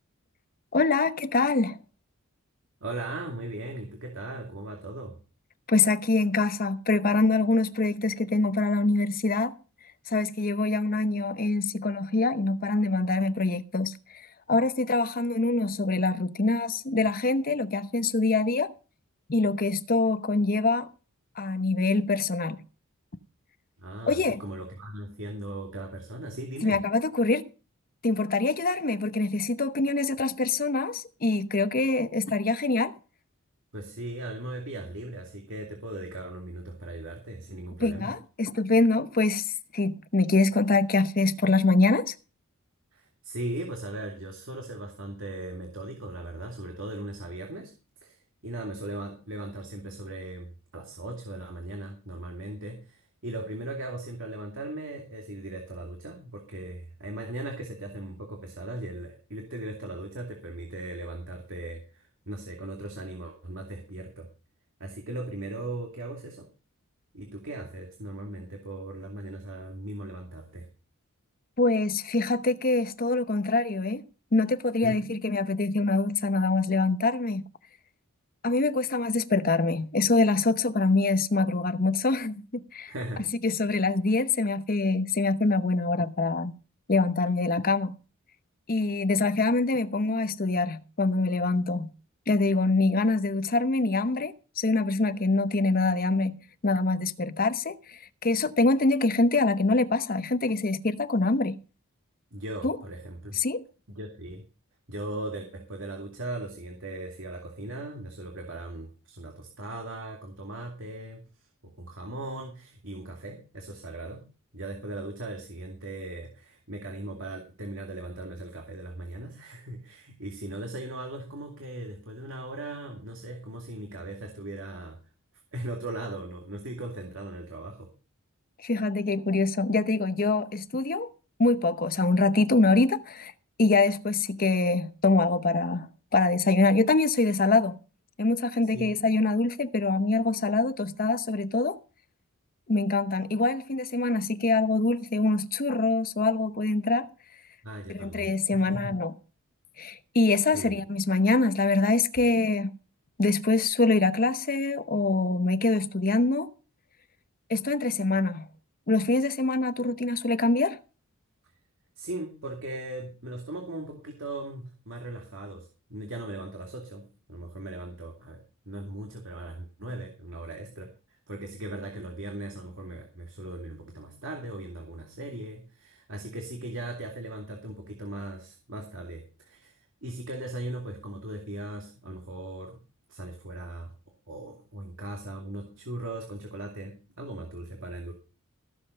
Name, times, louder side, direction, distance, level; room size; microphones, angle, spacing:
voice 1, 0.7-1.8 5.7-9.5 10.1-18.7 19.3-20.9 21.4-22.6 24.1-24.4 26.6-27.5 28.0-33.0 37.8-42.1 71.6-74.0 74.3-77.4 78.4-82.9 83.4-86.5 86.9-88.0 88.7-91.9 92.3-96.4 96.6-101.6 102.6-102.8 103.3-103.6 128.6-131.1 131.4-133.3 133.6-137.8 138.2-141.8 142.7-147.1 147.9-149.1 149.8-152.7 153.2-156.5 157.5-158.5 158.9-160.8, left 3 dB, 40° left, 0.9 m, -25 dB
voice 2, 2.8-5.2 23.8-26.8 33.7-38.1 42.9-47.7 48.0-48.2 48.4-64.3 64.8-66.5 67.1-70.7 74.8-75.2 82.9-83.3 83.6-83.8 102.3-103.4 103.9-104.5 104.9-111.2 111.6-114.3 114.5-125.0 125.5-127.9 138.7-138.9 147.6-148.9 150.5-150.8 162.0-179.8 180.0-182.8 183.1-183.9 184.3-188.1, right 1 dB, 60° right, 2.5 m, -38 dB
16.0 x 7.7 x 5.3 m
head